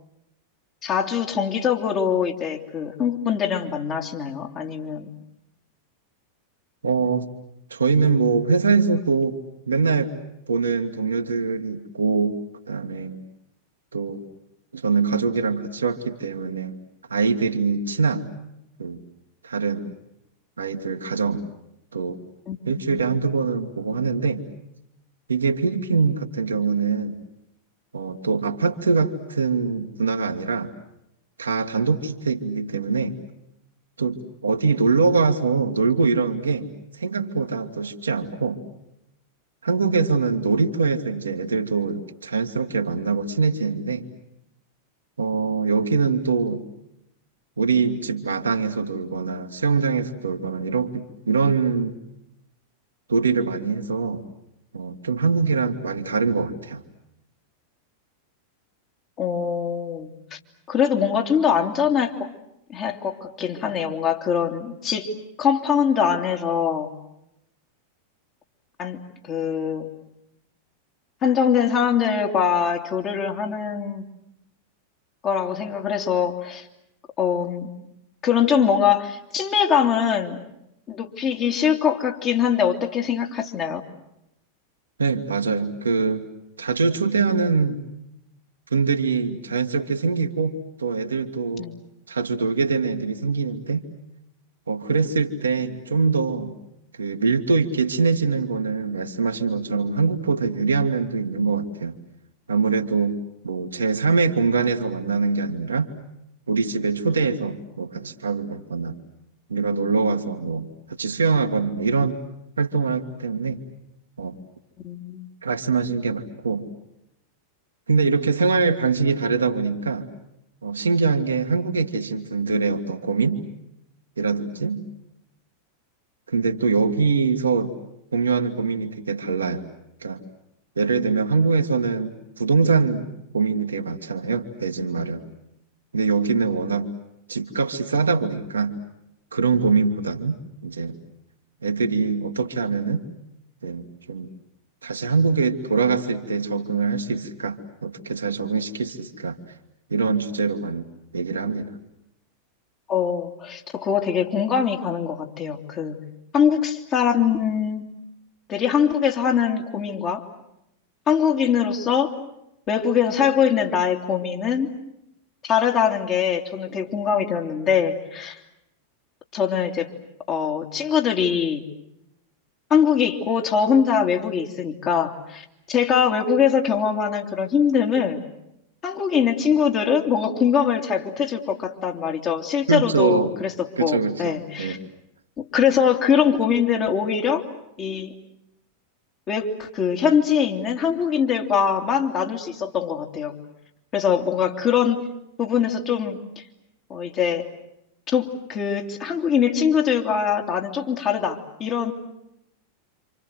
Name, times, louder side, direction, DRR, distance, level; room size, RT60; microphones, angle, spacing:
voice 1, 0.8-5.1 22.5-23.0 59.2-60.4 60.7-62.3 62.7-65.1 65.4-66.9 68.8-69.9 71.2-74.1 75.2-76.7 77.2-77.7 78.2-80.4 80.9-83.8 91.6-91.7 114.8-115.3 152.9-156.0 156.3-157.8 158.5-160.2 161.1-162.1 162.7-164.7 165.4-168.4 169.3-169.9 170.3-171.6 172.7-178.2 178.8-183.5 183.8-184.8 185.4-187.4 187.8-188.1 189.3-193.4 193.9-195.0 195.4-196.4 196.9-197.5 198.1-201.9, left 7 dB, 30° left, 3 dB, 3.0 m, -22 dB
voice 2, 6.8-7.3 7.7-9.4 9.7-10.1 10.5-12.4 12.7-13.2 13.9-14.2 14.7-16.8 17.1-18.3 18.8-19.0 19.4-19.9 20.6-21.4 21.9-22.2 22.7-24.4 25.3-27.2 27.9-30.7 31.4-33.2 34.0-36.7 37.0-38.6 39.6-44.1 45.2-46.7 47.6-52.0 53.1-54.3 54.7-56.8 85.0-86.3 86.6-87.8 88.7-90.5 90.8-91.7 92.1-93.8 94.7-96.5 97.0-102.0 102.5-105.9 106.5-109.0 109.5-112.2 112.6-113.6 114.2-114.4 115.4-116.7 117.9-120.1 120.6-123.4 124.2-124.9 126.3-127.7 128.1-129.7 130.0-130.2 130.8-133.1 133.3-135.2 135.9-136.9 137.3-138.8 139.3-141.0 141.6-143.0 143.6-144.3 144.8-149.4 149.9-150.9 151.1-151.7 182.7-183.3 183.8-184.8, right 4 dB, 75° right, 4 dB, 2.0 m, -23 dB
28.0 x 27.0 x 7.9 m, 0.84 s
figure-of-eight pair, 90°, 0 cm